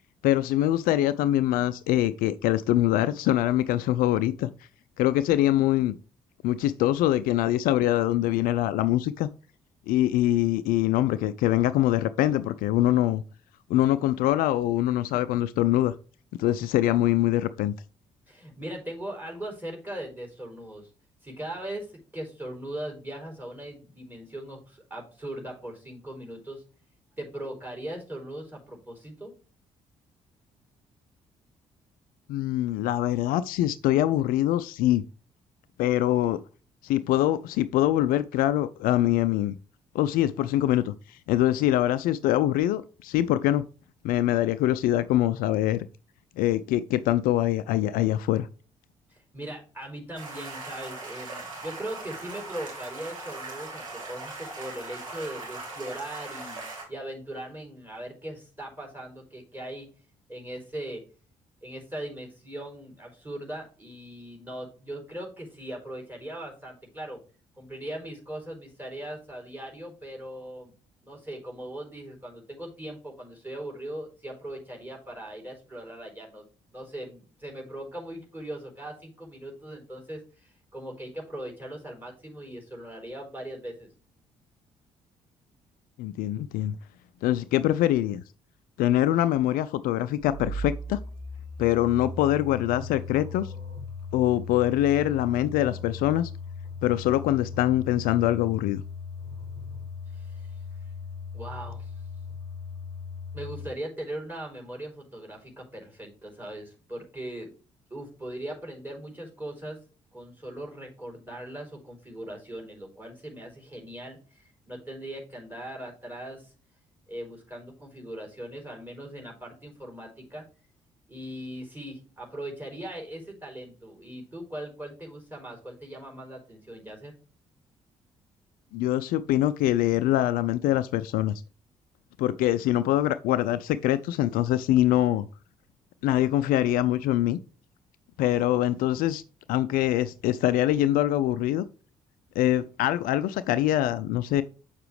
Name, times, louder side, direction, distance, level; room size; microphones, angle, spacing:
voice 1, 0.2-4.5 5.0-6.0 6.4-9.3 9.9-13.2 13.7-15.9 16.4-17.7 32.3-35.0 35.8-36.4 36.8-39.6 39.9-43.6 44.0-45.9 46.4-48.5 86.0-86.7 87.2-88.2 88.8-91.0 91.6-93.5 94.1-96.3 96.8-98.8 128.7-131.4 132.2-135.3 136.0-137.4 138.2-139.2 139.5-141.6 142.4-144.4, left 13 dB, 60° left, 0.4 m, -24 dB
voice 2, 18.3-20.9 21.2-26.6 27.2-29.3 49.1-56.6 56.9-59.9 60.3-61.0 61.6-67.2 67.6-70.7 71.0-76.4 76.7-83.9 100.1-100.5 101.3-101.9 103.3-107.5 107.9-109.8 110.1-116.5 117.1-120.4 121.1-127.1, right 1 dB, 10° right, 4.2 m, -39 dB
sound 1, 50.2-56.8, right 3 dB, 85° right, 2.4 m, -39 dB
sound 2, 90.0-103.7, left 3 dB, 70° right, 2.7 m, -38 dB
7.2 x 6.7 x 3.3 m
figure-of-eight pair, 45°, 17 cm